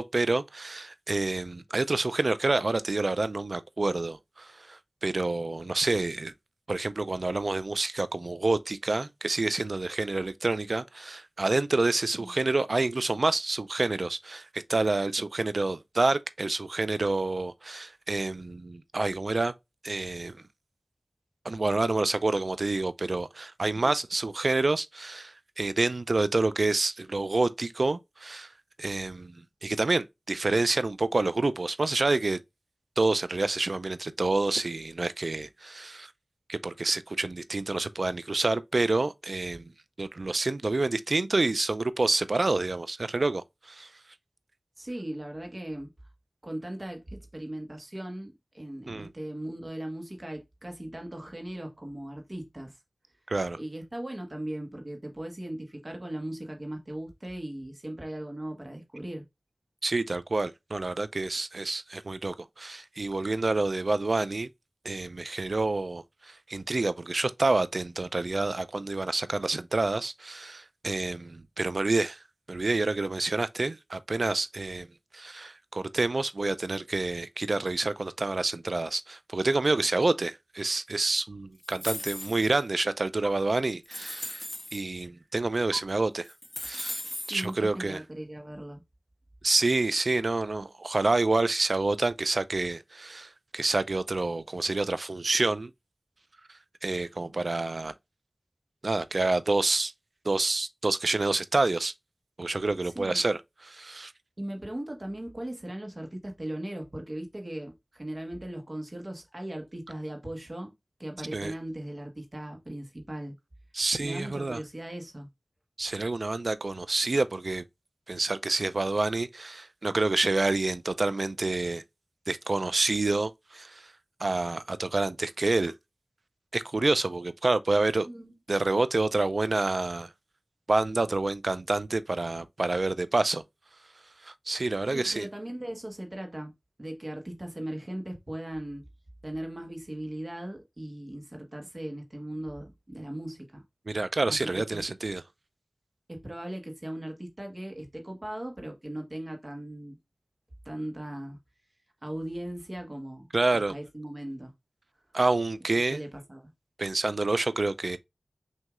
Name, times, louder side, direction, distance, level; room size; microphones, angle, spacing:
voice 1, 0.0-6.3 6.7-19.5 19.8-20.4 21.4-28.5 28.8-29.4 29.6-32.4 33.0-36.1 36.5-39.7 40.0-43.9 48.9-49.1 53.3-53.6 59.8-64.5 64.8-72.2 72.5-74.9 75.1-84.4 84.7-86.3 86.6-87.0 87.3-88.0 89.4-95.7 96.8-97.9 98.8-99.9 100.2-101.9 102.4-104.1 111.3-111.5 113.7-114.6 115.8-117.6 118.1-121.8 122.3-123.9 124.2-125.7 126.5-128.1 128.5-130.1 130.7-133.4 134.2-135.3 143.9-145.2 153.3-153.7 155.1-156.0 156.8-158.0, right 2 dB, 65° right, 0.3 m, -28 dB
voice 2, 44.8-45.9 46.4-52.8 53.6-59.2 87.3-88.8 102.8-103.2 104.4-110.7 111.0-113.3 114.0-115.3 128.1-128.3 134.9-136.5 136.8-138.8 139.2-143.6 144.3-144.8 146.1-150.0 150.6-151.4 152.0-154.5 155.9-156.5, right 1 dB, 40° right, 1.3 m, -38 dB
sound 1, 81.6-82.6 83.2-83.3 83.8-84.8 85.7-85.8 86.2-87.5, equal, 15° left, 1.9 m, -37 dB
6.0 x 2.7 x 2.4 m
wide cardioid pair, 60°, 0 cm